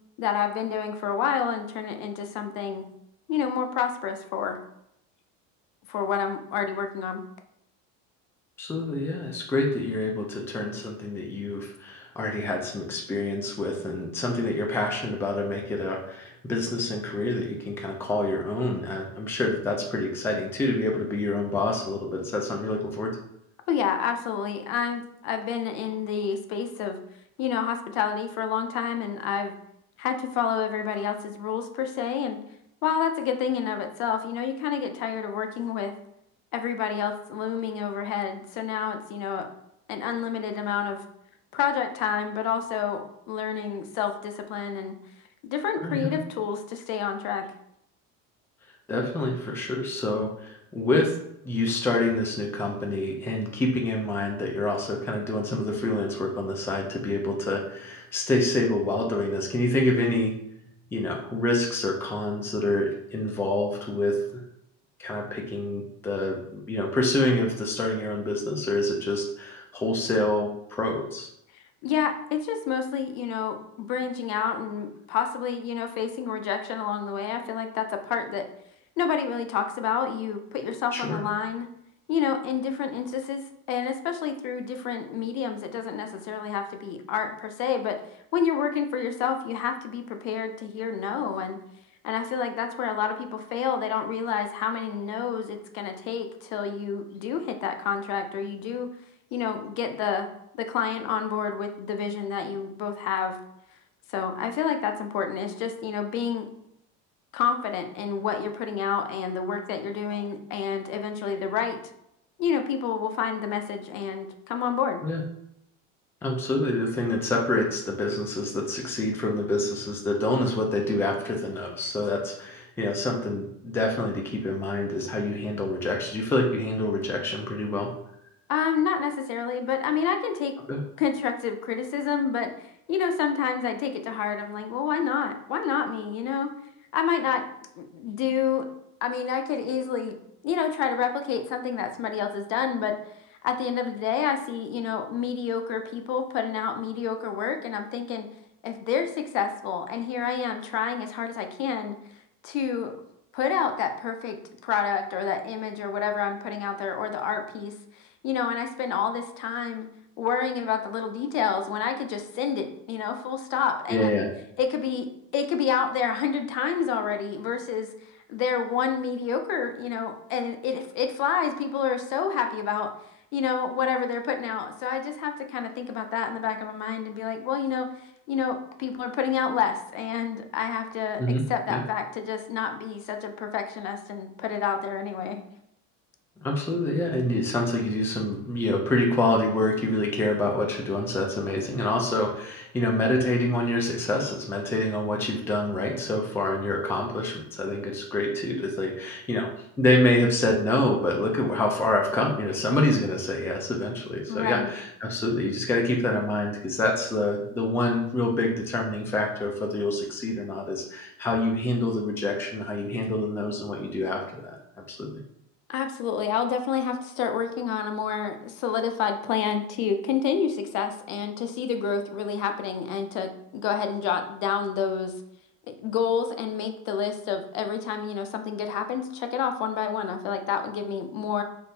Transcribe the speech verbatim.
that I've been doing for a while and turn it into something, you know, more prosperous for for what I'm already working on. Absolutely, yeah. It's great that you're able to turn something that you've already had some experience with and something that you're passionate about and make it a business and career that you can kind of call your own. Uh, I'm sure that that's pretty exciting too, to be able to be your own boss a little bit. So that's something you're looking forward to. Oh yeah, absolutely. I've I've been in the space of, you know, hospitality for a long time, and I've had to follow everybody else's rules per se. And while that's a good thing in of itself, you know, you kind of get tired of working with everybody else looming overhead. So now it's, you know, an unlimited amount of project time, but also learning self-discipline and different creative tools to stay on track. Definitely, for sure. So, with you starting this new company and keeping in mind that you're also kind of doing some of the freelance work on the side to be able to stay stable while doing this, can you think of any, you know, risks or cons that are involved with kind of picking the, you know, pursuing of the starting your own business, or is it just wholesale pros? Yeah, it's just mostly, you know, branching out and possibly, you know, facing rejection along the way. I feel like that's a part that nobody really talks about. You put yourself on the Sure. line, you know, in different instances, and especially through different mediums. It doesn't necessarily have to be art per se, but when you're working for yourself, you have to be prepared to hear no. And and I feel like that's where a lot of people fail. They don't realize how many no's it's gonna take till you do hit that contract, or you do, you know, get the the client on board with the vision that you both have. So I feel like that's important. It's just, you know, being confident in what you're putting out and the work that you're doing, and eventually the right, you know, people will find the message and come on board. Yeah. Absolutely. The thing that separates the businesses that succeed from the businesses that don't is what they do after the no's. So that's, you know, something definitely to keep in mind is how you handle rejection. Do you feel like you handle rejection pretty well? Um, not necessarily, but I mean, I can Okay. take constructive criticism, but you know, sometimes I take it to heart. I'm like, well, why not? Why not me? You know, I might not do, I mean, I could easily, you know, try to replicate something that somebody else has done, but at the end of the day, I see, you know, mediocre people putting out mediocre work, and I'm thinking, if they're successful, and here I am trying as hard as I can to put out that perfect product or that image or whatever I'm putting out there, or the art piece, you know, and I spend all this time worrying about the little details when I could just send it, you know, full stop. And Yeah. it could be it could be out there a hundred times already versus their one mediocre, you know, and it it flies. People are so happy about, you know, whatever they're putting out. So I just have to kind of think about that in the back of my mind and be like, well, you know, you know, people are putting out less, and I have to Hmm. accept that Yeah. fact to just not be such a perfectionist and put it out there anyway. Absolutely, yeah. And it sounds like you do some, you know, pretty quality work. You really care about what you're doing, so that's amazing. And also, you know, meditating on your successes, meditating on what you've done right so far and your accomplishments. I think it's great too. It's like, you know, they may have said no, but look at how far I've come. You know, somebody's going to say yes eventually. So yeah, Right. absolutely. You just got to keep that in mind because that's the the one real big determining factor of whether you'll succeed or not is how you handle the rejection, how you handle the no's, and what you do after that. Absolutely. Absolutely. I'll definitely have to start working on a more solidified plan to continue success and to see the growth really happening, and to go ahead and jot down those goals and make the list of every time, you know, something good happens, check it off one by one. I feel like that would give me more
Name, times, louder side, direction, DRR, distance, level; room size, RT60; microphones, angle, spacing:
voice 1, 0.2-2.9 3.3-4.6 5.9-7.2 23.7-27.0 27.4-29.5 30.0-32.4 32.8-35.9 36.5-39.5 39.9-41.0 41.5-45.0 45.4-47.5 71.8-78.5 79.0-81.7 82.1-88.0 88.3-91.6 92.0-98.9 99.3-103.4 104.1-106.5 107.3-111.8 112.4-115.0 128.5-130.6 131.0-136.5 136.9-137.5 137.8-138.7 139.0-140.2 140.4-143.0 143.4-148.3 148.6-152.0 152.4-152.9 153.3-157.7 158.0-159.9 160.2-164.2 164.6-167.9 168.3-172.9 173.3-177.9 178.3-185.4 204.3-204.7 215.7-225.1 225.7-231.4, left 8 dB, 65° left, 7 dB, 0.5 m, -28 dB
voice 2, 8.6-23.2 45.8-46.1 48.9-51.2 51.4-60.3 60.9-64.4 65.0-71.3 80.9-81.2 115.0-115.2 116.2-127.9 130.7-130.8 163.9-164.3 181.2-181.4 181.7-181.8 186.4-199.5 199.8-214.6 214.9-215.2, left 2 dB, 10° left, 1 dB, 0.3 m, -27 dB
3.5 x 2.5 x 2.7 m, 0.76 s
cardioid pair, 140°, 31 cm